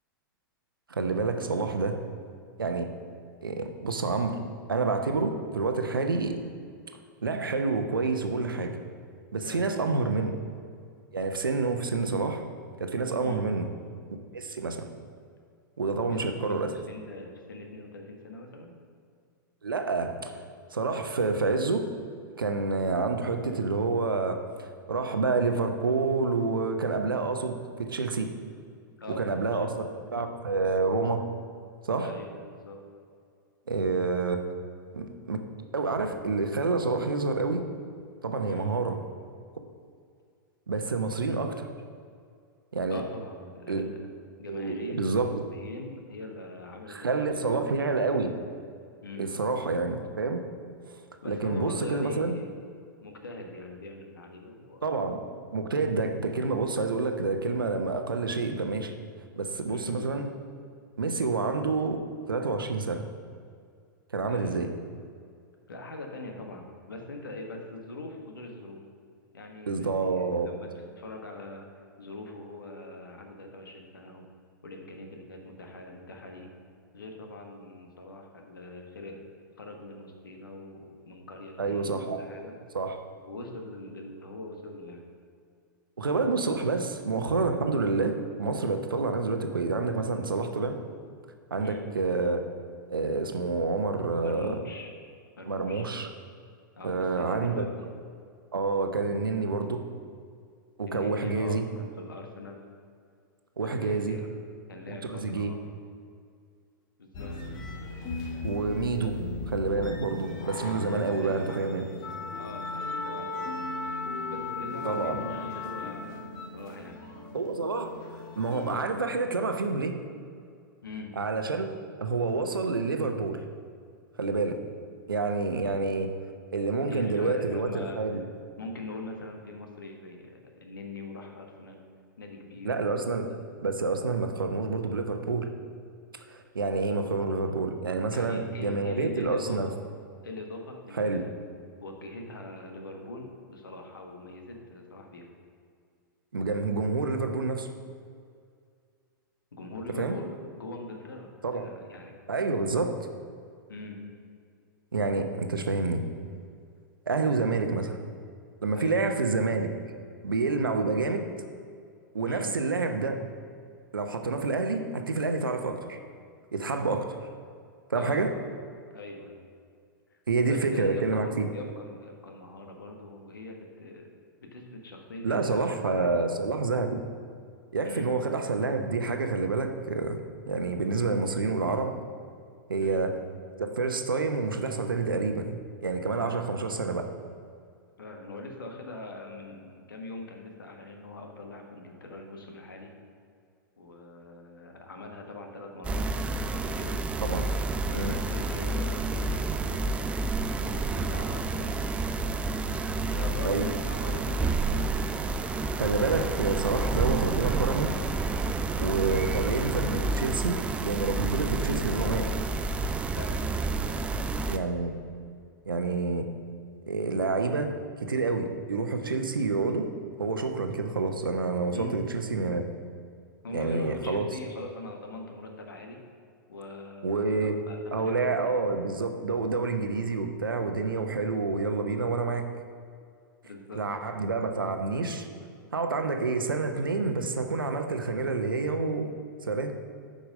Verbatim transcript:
خلي بالك صلاح ده يعني، إيه، بص يا عمرو، انا بعتبره في الوقت الحالي لاعب حلو وكويس وكل حاجه، بس في ناس امهر منه. يعني في سنه في سن صلاح كانت في ناس امهر منه، ميسي مثلا، وده طبعا مش هيتكرر في اساسا. سن في سن اثنين وثلاثين سنة مثلا. لا، صلاح في في عزه كان عنده حته اللي هو راح بقى ليفربول، وكان قبلها اقصد في تشيلسي، اه، وكان قبلها اصلا تشيلسي. بيلعب في روما، صح؟ ايوه بالظبط. آه، م- م- أو عارف اللي خلى صلاح يظهر قوي؟ طبعا هي مهارة، بس المصريين أكتر اه يعني. طبعا، ال- ال- الجماهير بالظبط، والمصريين هي اللي عملت خلت صلاح الفرق يعلى دي. قوي امم. الصراحة، يعني أنت فاهم. بس لكن هو بص كده مثلا، دلوقتي مجتهد، يعني بيعمل اللي عليه و... طبعا مجتهد، ده, ده كلمة، بص عايز أقول لك ده كلمة لما أقل شيء ده ماشي. بس بص مم. مثلا، ميسي وهو عنده ثلاثة وعشرين سنة كان عامل إزاي؟ لا، حاجة تانية طبعا، بس انت ايه، بس الظروف غير الظروف. يعني ميسي لما بالظبط. تتفرج على ظروفه وهو عنده ثلاثة وعشرين سنة و- والإمكانيات اللي كانت متاحة متاحة ليه، غير طبعا صلاح اللي خرج خرج من الوسطينة ومن قرية أيوه فقيرة صح، وكل حاجة، صح. ووصل اللي هو وصل له يعني. وخلي بالك مش صلاح بس، مؤخرا الحمد لله مصر بقت تطلع ناس دلوقتي كويس. عندك مثلا صلاح طلع، مم. عندك آه، آه، اسمه عمر آه، مرموش. مرموش. مرموش. اه، آه، والسنيني عندك برضه. اه كان النني برضو، وك- النني اه وحجازي. كان في الأرسنال. وحجازي وكان لاعب وتريزيجيه فترة. بالظبط. وميدو. خلي بالك برضو، بس ميدو زمان قوي بقى، انت ايوه. فاهم يعني. اه، في ألفين وسبعة تقريبا. بس اللي لمع طبعا. فيهم يعني هو صلاح يعني. هو صلاح، ما هو عارف بقى حاجه اتلمع فيهم ليه؟ امم. علشان هو وصل لليفربول. خلي بالك، يعني يعني اللي ممكن دلوقتي في غير الوقت لما الحالي. ممكن نقول مثلا جه مصري زي النني وراح أرسنال، نادي لا كبير. الارسنال، بس ارسنال ما تقارنوش برضو بليفربول. يعني ايه ما تقارنوش بليفربول؟ يعني مثلا يعني ال جماهيريه ال الارسنال الإضافة الإضافة حلو. اللي وجهتها ليفربول لصلاح أو ميزت صلاح بيها. جم- جمهور ليفربول نفسه، جمهور انت فاهم. ليفربول جوه إنجلترا طبعا. آه، يعني. ايوه بالظبط. امم. يعني انت مش فاهمني، اهلي وزمالك مثلا، لما في لاعب في الزمالك بيلمع ويبقى جامد، ونفس اللاعب ده لو حطيناه في الاهلي هتيجي في الاهلي تعرف اكتر، يتحب اكتر. فاهم اه حاجه؟ ايوه ايوه. هي دي بس الفكره اللي بتكلم معاك يبقى فيها. يبقى يبقى المهارة برضو هي اللي بت... بتثبت شخصية لا اللاعب صلاح، بعد آه، كده. صلاح ذهبي. يكفي ان هو خد احسن لاعب، دي حاجه خلي بالك، آه، يعني بالنسبه للمصريين والعرب امم. هي ذا فيرست تايم، ومش هتحصل تاني تقريبا، يعني كمان عشرة خمستاشر سنه بقى. فعلا هو لسه واخدها من من كام يوم، كان لسه اعلن ان هو افضل لاعب في انجلترا الموسم الحالي، وعملها طبعا ثلاث مرات. طبعا. مم. ايوه. خلي بالك صلاح زود في الجون كرمه، وطبيعي فرق في تشيلسي، لان لو كان فضل في تشيلسي كان هو مات. يعني يعني إيه، لعيبه كتير قوي يروحوا تشيلسي يقعدوا، هو شكرا كده خلاص، انا أنا وصلت امم. لتشيلسي ما- هو يعني يروح خلاص. تشيلسي خلاص، انا ضمنت مرتب عالي وهاخد بقى واهو ثمانية لا، عشر. اه بالظبط، دو- دوري انجليزي وبتاع ودنيا وحلو ويلا بينا وانا معاك. بالظبط. لعبني بقى ما تعبنيش، هقعد عندك ايه سنه اتنين بس، هكون عملت الخميره اللي هي وسلام.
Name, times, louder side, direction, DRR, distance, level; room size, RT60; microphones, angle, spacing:
voice 1, 0.9-2.0 2.6-2.9 3.4-4.4 4.7-6.4 7.2-8.8 9.3-10.4 11.1-12.4 12.8-13.7 14.3-14.9 15.8-16.7 19.6-20.4 20.7-21.9 22.4-28.3 29.2-31.2 31.8-32.1 33.7-34.4 34.9-35.4 35.7-37.6 38.2-39.0 40.7-41.7 42.7-43.0 43.7-43.9 44.5-45.3 46.9-48.3 49.2-50.4 50.9-52.3 54.8-55.2 55.5-58.9 59.4-60.3 61.0-62.0 62.3-63.0 64.1-64.7 69.7-70.5 81.6-82.2 82.7-82.9 86.0-90.8 91.5-92.4 92.9-94.6 95.5-96.1 96.8-97.6 98.5-99.8 100.8-101.6 103.6-104.2 104.9-105.5 108.4-109.1 109.5-111.8 114.8-115.2 117.3-117.9 118.3-120.0 121.2-121.7 122.0-123.4 124.2-124.6 125.1-126.1 126.5-128.2 132.6-133.3 133.6-135.5 136.3-139.7 141.0-141.2 146.3-147.7 150.0-150.2 151.4-151.7 152.3-152.9 154.9-156.0 157.1-158.0 158.6-159.7 160.2-161.3 162.1-163.2 163.9-166.0 166.5-167.2 167.9-168.3 170.3-171.5 175.2-177.0 177.7-180.2 180.5-182.0 182.7-183.1 183.6-185.5 185.8-187.1 197.2-197.5 197.9-198.2 203.4-203.7 205.8-207.9 208.8-212.3 214.5-214.9 215.7-216.3 216.9-217.7 218.0-219.9 220.2-222.6 223.5-224.3 227.0-227.6 227.9-232.5 233.7-235.3 235.7-239.1 239.5-239.7, right 4 dB, 80° right, 6 dB, 0.8 m, -28 dB
voice 2, 9.4-9.8 13.2-13.4 16.1-18.8 29.0-29.7 30.1-30.2 32.0-32.8 38.5-38.7 42.9-44.0 44.4-47.8 49.0-49.3 51.2-52.4 53.0-54.8 59.7-60.0 64.3-64.6 65.7-68.8 69.3-70.7 71.0-71.7 72.0-74.3 74.6-76.5 76.9-79.2 79.6-82.6 83.2-85.0 91.6-91.9 94.2-94.9 95.4-95.9 96.8-97.9 100.9-102.6 103.6-104.3 104.7-105.6 107.0-107.3 109.0-109.2 110.9-111.6 112.3-113.7 114.3-117.3 120.8-121.2 126.9-128.2 128.6-131.8 132.2-133.4 138.1-139.7 140.2-141.3 141.8-145.3 149.5-152.2 153.7-154.0 158.7-159.0 162.2-162.5 167.9-168.2 168.9-169.4 170.1-170.2 170.5-174.1 174.4-176.2 177.8-178.1 182.8-183.0 186.2-186.5 188.0-192.9 193.8-196.1 196.5-197.0 197.9-200.1 200.5-201.7 203.1-205.4 213.1-213.5 213.8-214.3 221.7-222.0 223.4-226.0 226.5-228.5 233.4-233.8, left 2 dB, 75° left, 2 dB, 1.3 m, -42 dB
sound 1, 107.1-118.8, left 3 dB, 35° left, 1.2 m, -36 dB
sound 2, 195.8-214.6, right 3 dB, 10° right, 0.3 m, -29 dB
8.6 x 5.2 x 5.2 m, 2.2 s
figure-of-eight pair, 105°, 11 cm